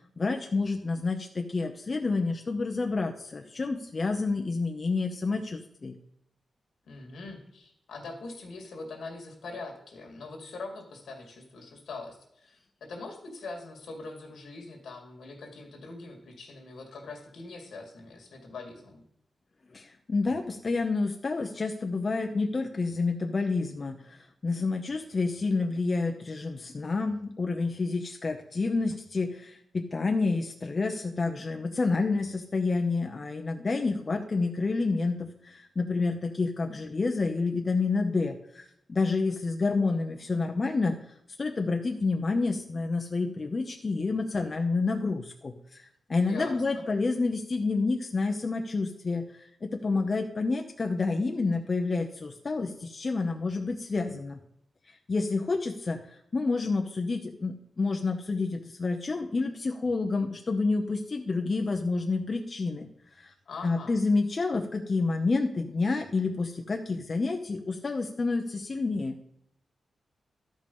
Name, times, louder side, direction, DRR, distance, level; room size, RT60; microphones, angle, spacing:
voice 1, 0.2-5.9 19.7-41.0 41.4-45.8 46.1-54.4 55.1-63.3 63.6-69.2, left 3 dB, 45° left, 3 dB, 0.8 m, -29 dB
voice 2, 6.9-19.0 46.2-46.8 63.5-63.9, left 3 dB, 85° left, 3 dB, 2.1 m, -42 dB
12.0 x 5.4 x 5.3 m, 0.74 s
cardioid pair, 70°, 0 cm